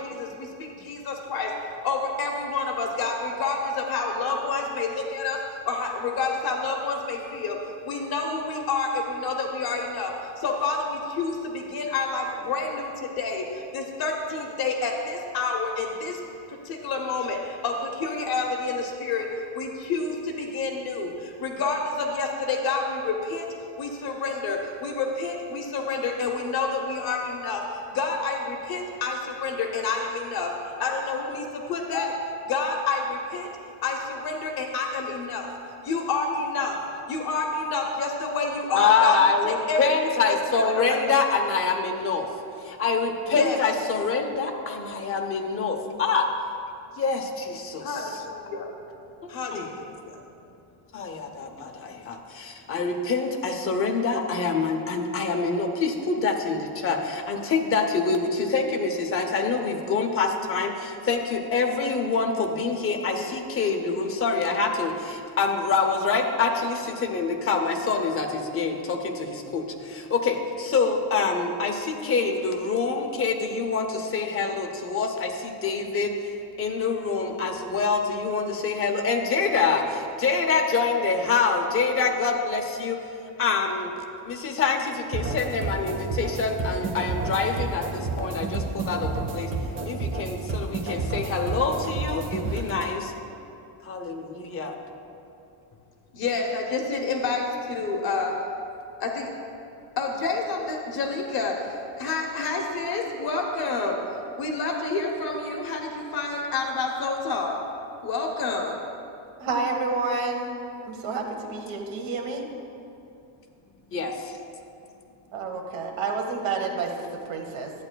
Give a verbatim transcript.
Jesus. We speak Jesus Christ over every one of us, God, regardless of how loved ones may look at us or how, regardless of how loved ones may feel. We know who we are and we know that we are enough. So, Father, we choose to begin our life brand new today, this thirteenth day at this hour, in this particular moment of peculiarity in the Spirit. We choose to begin new. Regardless of yesterday, God, we repent, we surrender. We repent, we surrender, and we know that we are enough. God, I repent, I surrender, and I am enough. I don't know who needs to put that. God, I repent, I surrender, and I am enough. You are enough. You are enough just the way you are. Ah, I repent, I surrender, and I am enough. I repent, yes. I surrender, and I am enough. Ah, yes, Jesus. Hallelujah. Hallelujah. I repent, I surrender, I am an, and I am enough. Please put that in the chat and take that away with you. Thank you, Missus Hanks. I know we've gone past time. Thank you, everyone, for being here. I see Kay in the room. Sorry, I had to. Um, I was right actually sitting in the car. My son is at his game talking to his coach. Okay, so um, I see Kay in the room. Kay, do you want to say hello to us? I see David in the room as well. Do you want to say hello? And Jada, Jada joined the house. Jada, God bless you. Um, Missus Hanks, if you can send them an invitation, and I am driving at this point. I just pulled out of the place. If you can, so we can say hello to you, it'd be nice. Hallelujah. Yes, I just sent invites to. Uh, I think. Oh, Jay's on the Jalika. Hi, hi, sis. Welcome. We'd love to hear from you. How did you find out about Soul Talk? Welcome. Hi, everyone. I'm so happy to be here. Can you hear me? Yes. Oh, okay. I was invited by Sister Princess.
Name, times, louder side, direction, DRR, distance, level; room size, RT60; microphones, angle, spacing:
voice 1, 0.0-5.4 5.7-7.6 7.8-16.2 16.6-19.3 19.5-23.4 23.8-30.5 30.8-32.1 32.5-33.5 33.8-35.5 35.8-36.8 37.1-39.2 39.4-39.8 40.3-41.0 43.3-43.6 47.8-48.7 49.3-50.2 96.1-98.3 99.0-99.3 100.0-101.5 102.0-104.0 104.4-107.6 108.0-108.8, left 4 dB, 50° left, 2 dB, 0.8 m, -28 dB
voice 2, 38.7-42.3 42.6-46.3 47.0-48.2 49.2-49.7 50.9-76.1 76.6-83.0 83.4-83.9 84.3-89.5 89.9-93.1 93.8-94.8 113.9-114.4, left 4 dB, 30° left, 3 dB, 0.5 m, -26 dB
sound 1, 85.1-92.9, right 3 dB, 25° right, 0.5 m, -31 dB
voice 3, 109.4-110.5 110.8-112.4 115.3-117.0 117.2-117.7, right 4 dB, 80° right, 2 dB, 1.2 m, -29 dB
11.0 x 8.7 x 2.2 m, 2.7 s
cardioid pair, 170°, 47 cm